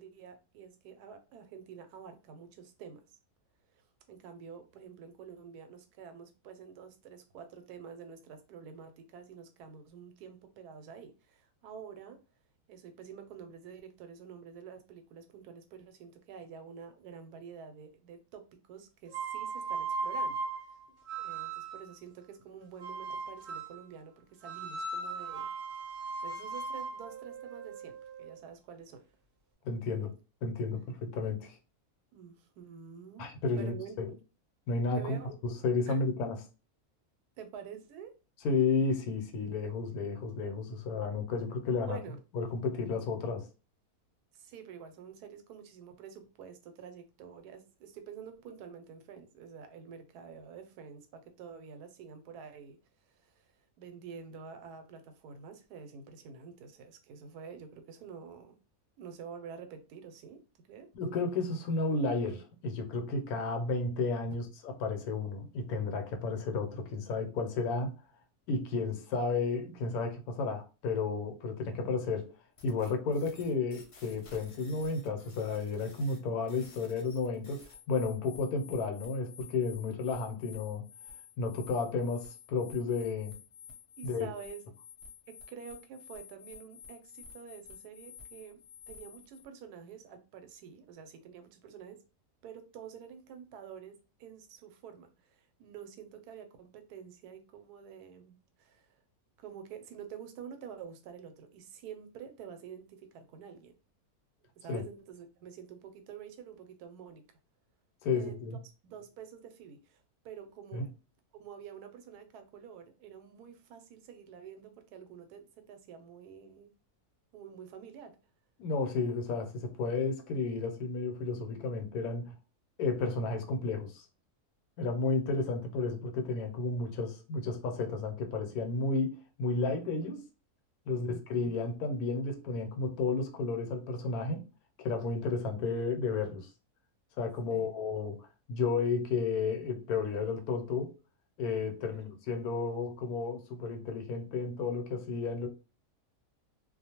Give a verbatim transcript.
diría, y es que Argentina abarca muchos temas. En cambio, por ejemplo, en Colombia nos quedamos pues en dos, tres, cuatro temas de nuestras problemáticas y nos quedamos un tiempo pegados ahí. Ahora, soy pésima con nombres de directores o nombres de las películas puntuales, pero siento que hay ya una gran variedad de, de tópicos que sí se están explorando. Entonces por eso siento que es como un buen momento para el cine colombiano, porque salimos como de, de esos dos tres, dos, tres temas de siempre, que ya sabes cuáles son. Te entiendo, te entiendo perfectamente. Uh-huh. Ay, pero, pero yo no sé, no hay nada como tus series americanas. ¿Te parece? Sí, sí, sí, lejos, lejos, lejos, o sea, nunca yo creo que le van a Bueno, poder competir las otras. sí, pero igual son series con muchísimo presupuesto, trayectorias. Estoy pensando puntualmente en Friends, o sea, el mercadeo de Friends para que todavía las sigan por ahí vendiendo a, a plataformas es impresionante. O sea, es que eso fue, yo creo que eso no, no se va a volver a repetir, ¿o sí? ¿Tú crees? Yo creo que eso es un outlier y yo creo que cada veinte años aparece uno y tendrá que aparecer otro, quién sabe cuál será y quién sabe, quién sabe qué pasará, pero, pero tiene que aparecer. Igual recuerda que, que Friends es noventas, o sea, era como toda la historia de los noventas, bueno, un poco atemporal, ¿no? Es porque es muy relajante y no, no tocaba temas propios de, Y de... sabes, Eh, creo que fue también un éxito de esa serie que tenía muchos personajes, al pare- sí, o sea, sí tenía muchos personajes, pero todos eran encantadores en su forma. No siento que había competencia y como de, como que si no te gusta uno, te va a gustar el otro y siempre te vas a identificar con alguien, ¿sabes? Sí, Entonces me siento un poquito Rachel, un poquito Mónica, sí, sí, eh, sí. dos, dos pesos de Phoebe, pero como, Sí. como había una persona de cada color, era muy fácil seguirla viendo porque alguno te- se te hacía muy, muy, muy familiar. No, sí, o sea, si se puede describir así medio filosóficamente, eran eh, personajes complejos. Era muy interesante por eso, porque tenían como muchas, muchas facetas, aunque parecían muy, muy light ellos, los describían también y les ponían como todos los colores al personaje, que era muy interesante de, de verlos. O sea, Sí, como Joey, que en teoría era el tonto, eh, sí. terminó siendo como súper inteligente en todo lo que hacía, en lo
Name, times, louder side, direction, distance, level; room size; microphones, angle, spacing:
voice 1, 0.0-3.2 4.1-12.2 12.7-20.4 21.1-25.5 26.2-29.0 32.1-33.9 35.0-35.3 35.9-36.0 37.4-38.1 41.9-42.2 44.3-52.8 53.1-53.5 53.8-58.6 59.0-60.4 60.7-60.9 84.0-84.6 85.3-88.6 88.9-92.0 92.4-99.0 99.4-103.7 104.6-107.2 108.1-108.6 108.8-110.8 111.3-116.7 117.3-118.2 130.9-131.4 137.5-137.7, right 7 dB, 90° right, 1.1 m, -48 dB
sound 1, 19.1-21.9 22.8-23.8 24.4-28.4, right 4 dB, 65° right, 0.7 m, -38 dB
voice 2, 29.6-30.1 30.4-31.6 33.2-34.1 34.7-36.5 38.4-42.0 42.3-43.5 60.9-67.9 68.5-72.3 72.6-80.8 81.4-83.3 84.0-84.3 104.7-104.8 108.0-108.6 110.7-110.8 118.6-122.3 122.8-124.1 124.8-130.2 130.9-134.4 134.8-136.5 137.2-140.9 141.4-145.5, left 4 dB, 75° left, 1.1 m, -32 dB
sound 2, 72.6-89.4, left 6 dB, 55° left, 0.8 m, -52 dB
2.4 x 2.1 x 2.8 m
omnidirectional pair, 1.6 m